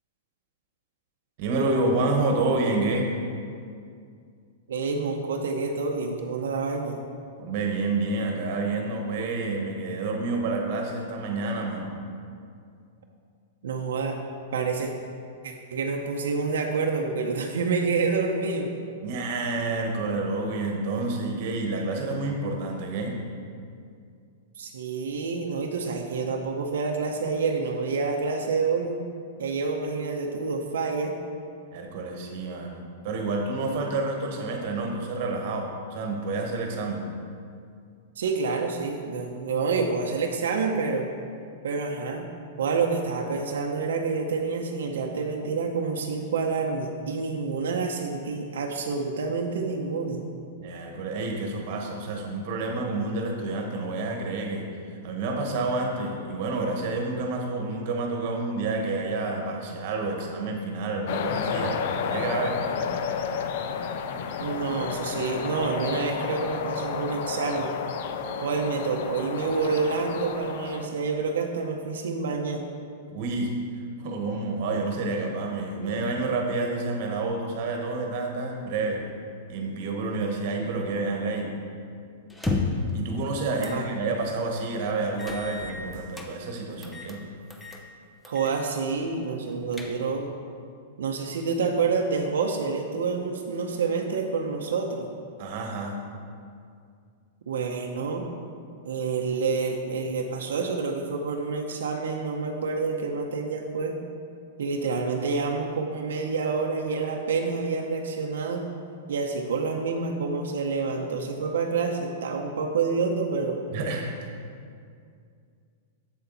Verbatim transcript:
Dímelo yo, Juanjo, ¿todo bien, qué? Ey, Moscote, ¿qué? ¿Todo bien? ¿Cómo anda la vaina? Hombre, bien, bien, acá viendo, pues, me quedé dormido para clase esta mañana, mano. No joda, parece que nos pusimos de acuerdo porque yo también me quedé dormido. Miércoles, loco, y entonces, ¿y qué? Y la clase era muy importante, ¿qué? Sí, no, y tú sabes que yo tampoco fui a la clase ayer y no voy a la clase de hoy. Ya llevo, imagínate tú, dos fallas. Miércoles, sí, mano. Pero igual tú no faltas el resto del semestre, ¿no? Entonces relajado. O sea, puedes hacer examen. Sí, claro, sí. No, no, y puedo hacer el examen, pero, pero ajá. Joda, lo que estaba pensando era que yo tenía, sin echarte mentira, como cinco alarmas y ninguna la sentí, absolutamente ninguna. Miércoles, ey, que eso pasa, o sea, es un problema común del estudiante, no vayas a creer que a mí me ha pasado antes, y bueno, gracias a Dios nunca me ha, nunca me ha tocado un día que haya parcial o examen final o algo así, así de grave. No, eso sí, no, alguna vez creo que me pasó en un examen. Hoy me tocó irme volando para la universidad. Yo creo que hasta me fui sin bañar. Uy, ¿cómo? Ah, yo no sería capaz, me, yo me baño rápido, dice, me lavo, tú sabes, todo de tan, tan, breve. Y envío por la universidad ahí, pero que vean ahí. ¿Y tú conoces a gente que le haya pasado así grave, algo grave con, con respecto a esa situación? ¿Qué? Joder, sí, nosotros, no sé si tú te acuerdas de José, él estuvo en un- unos semestres con nosotros. Ajá, ajá. Bueno, él le, él le pasó eso, creo que fue por un examen, no me acuerdo en qué materia fue. Y literalmente llevamos como media hora y él apenas había reaccionado. Y así con las mismas, como se levantó, se fue para clase, estaba un poco hediondo, pero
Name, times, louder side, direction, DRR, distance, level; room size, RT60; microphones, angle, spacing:
voice 1, 1.4-3.1 7.4-11.9 19.0-23.2 31.7-32.8 33.0-37.1 50.6-54.7 55.0-62.6 73.1-79.0 79.5-81.5 82.9-87.2 95.4-96.0 113.7-114.3, right 3 dB, 45° right, 2 dB, 1.2 m, -29 dB
voice 2, 4.7-7.0 13.6-14.2 14.5-14.9 15.4-18.7 24.6-29.0 29.4-31.1 38.2-41.1 41.6-42.2 42.6-50.2 64.4-67.7 68.4-72.6 83.6-83.8 88.3-90.3 91.0-95.1 97.5-98.2 98.8-104.0 104.6-108.7 109.1-113.6, right 4 dB, 90° right, 2 dB, 0.7 m, -28 dB
sound 1, 61.1-70.9, left 6 dB, 55° left, 0.5 m, -31 dB
sound 2, 82.3-82.9 83.6-83.8 84.2-84.3 85.2-86.3 86.8-87.2 87.5-87.8 88.2-88.6 88.9-89.0 89.5-90.2, left 3 dB, 5° left, 0.6 m, -32 dB
7.5 x 6.9 x 4.0 m, 2.3 s
supercardioid pair, 160°, 0 cm